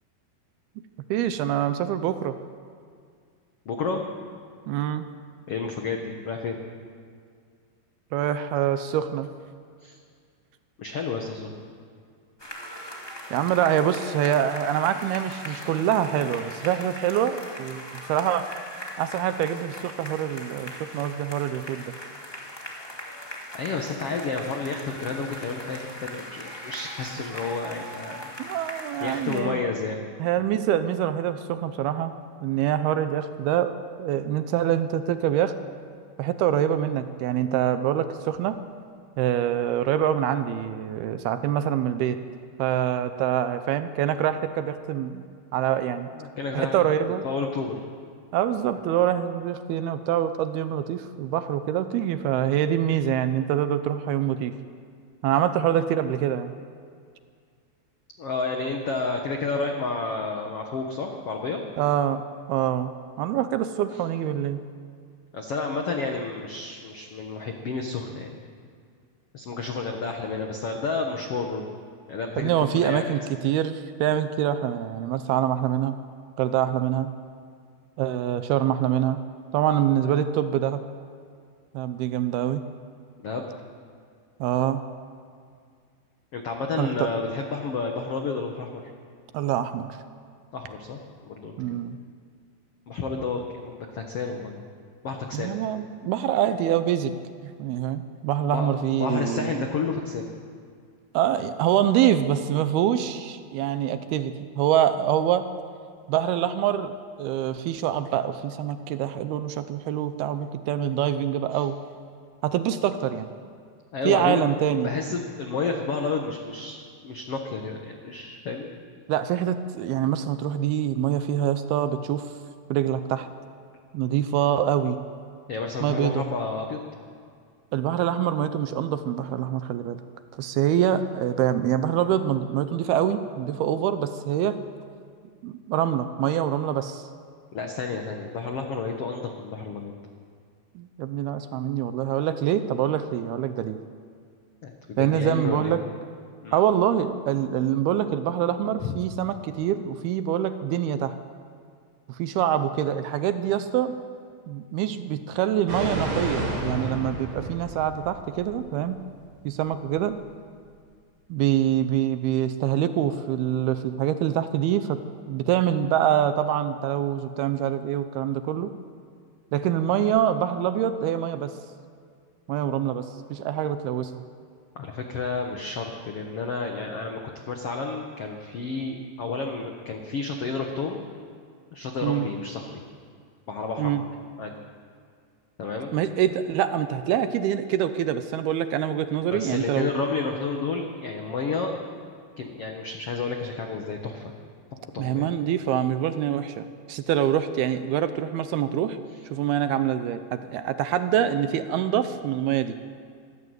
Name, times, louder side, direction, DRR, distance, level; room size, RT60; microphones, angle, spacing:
voice 1, 1.1-2.3 4.7-5.1 8.1-9.3 13.3-17.8 18.1-18.5 19.0-21.9 28.4-29.6 30.2-32.1 32.4-33.7 34.0-35.5 36.2-38.6 39.2-42.2 42.6-45.2 45.5-46.1 46.5-47.3 48.3-54.5 55.2-56.5 61.8-62.2 62.5-62.9 63.2-64.6 72.4-76.0 76.4-77.1 78.0-79.2 79.5-80.9 81.7-82.6 84.4-84.8 86.8-87.1 89.3-89.9 91.6-92.0 95.3-97.2 97.4-99.6 101.1-105.5 106.1-106.9 107.2-111.8 112.4-113.3 114.1-114.9 119.1-122.3 122.7-123.3 123.9-125.0 125.8-126.2 127.7-130.0 130.3-134.6 135.4-137.1 140.8-143.8 145.0-145.8 146.5-151.2 152.2-154.0 154.5-159.0 159.4-160.2 161.3-165.0 165.3-168.7 169.5-171.5 172.5-174.1 182.0-182.3 183.8-184.0 185.9-189.9 195.0-199.0 199.3-202.8, right 11 dB, 75° right, 11 dB, 2.5 m, -25 dB
voice 2, 3.6-4.0 5.5-6.6 9.8-10.0 10.8-11.6 15.4-15.6 23.5-28.3 29.0-30.0 46.1-46.8 47.2-47.7 58.2-61.6 65.3-68.3 69.3-71.7 72.1-73.1 83.2-83.5 86.3-88.7 90.5-91.8 92.9-94.6 95.0-95.6 98.5-100.4 111.5-111.6 113.9-114.4 114.7-116.8 117.0-118.7 125.5-126.8 137.5-139.9 144.6-145.8 146.4-146.6 148.8-149.0 174.7-181.0 181.7-182.8 183.5-184.5 185.6-185.9 189.3-191.8 192.4-194.3 194.9-195.3, left 4 dB, 80° left, 3 dB, 1.3 m, -31 dB
sound 1, 12.4-29.4, equal, 10° left, 1.2 m, -40 dB
sound 2, 155.7-158.6 158.9-159.0, right 1 dB, 45° right, 4.5 m, -30 dB
23.0 x 14.0 x 8.1 m, 2.2 s
omnidirectional pair, 4.8 m